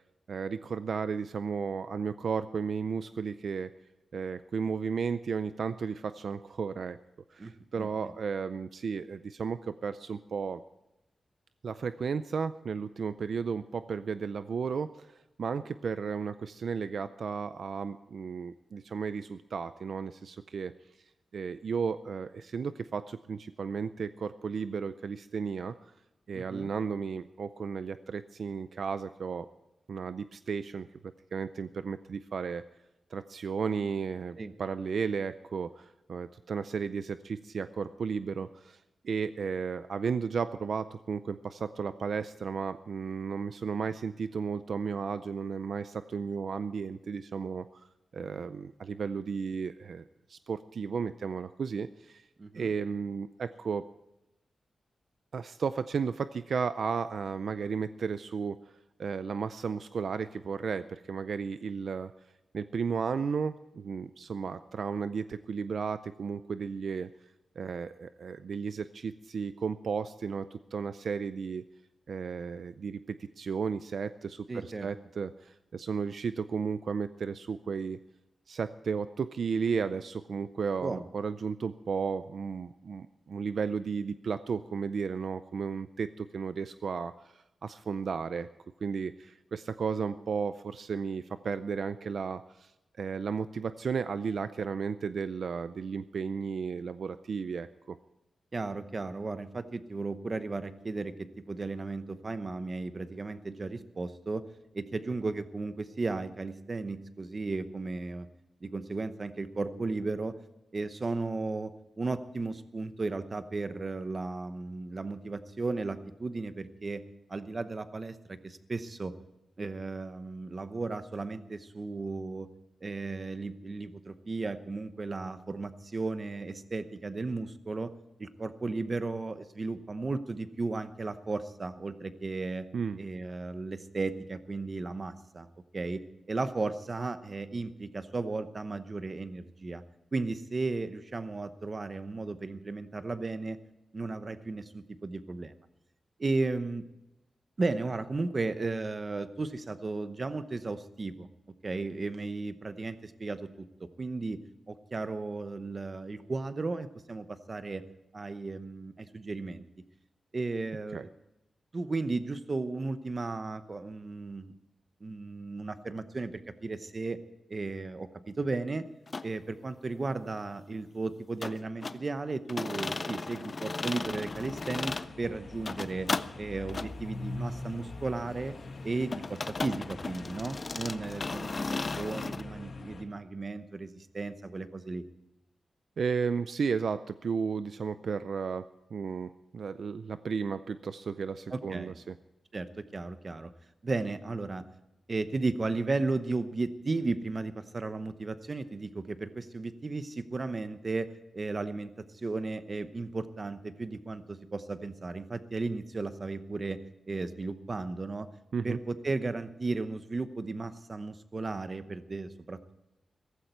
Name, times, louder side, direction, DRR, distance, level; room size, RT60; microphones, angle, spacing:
voice 1, 0.3-3.7 4.1-7.0 7.3-10.6 11.6-20.7 21.3-25.7 26.3-29.5 29.9-32.6 33.1-38.8 39.0-47.9 48.1-52.3 52.5-53.8 55.3-58.6 59.0-62.1 62.5-67.1 67.6-71.6 72.1-78.0 78.5-88.5 88.8-92.7 93.0-98.0 132.7-133.0 160.9-161.1 186.0-188.7 188.9-192.2 208.5-208.8, right 6 dB, 65° right, 12 dB, 0.4 m, -34 dB
voice 2, 7.4-7.9 26.3-26.7 34.4-34.5 52.4-52.7 74.5-74.9 80.8-81.0 98.5-104.4 104.7-108.3 108.6-110.3 110.7-117.0 117.3-119.1 119.6-122.5 122.8-127.9 128.2-132.7 133.0-135.5 135.7-136.0 136.3-139.8 140.1-143.6 143.9-145.5 146.2-146.8 147.6-151.3 151.6-154.4 154.7-157.8 158.1-159.6 160.3-161.0 161.7-164.5 165.0-167.2 167.5-168.8 169.2-176.1 176.4-178.5 178.8-185.0 191.5-192.0 192.5-193.5 193.8-194.6 195.1-206.8 207.1-208.3 208.6-212.7, right 3 dB, 35° right, 11 dB, 0.9 m, -35 dB
sound 1, 169.1-169.3 171.4-172.0 172.5-175.1 175.5-176.3 176.7-176.9 179.1-182.4, left 3 dB, 30° left, 0.5 m, -35 dB
sound 2, 174.0-183.0, left 2 dB, 55° left, 1.9 m, -43 dB
16.0 x 15.0 x 4.5 m, 0.94 s
wide cardioid pair, 155°, 0 cm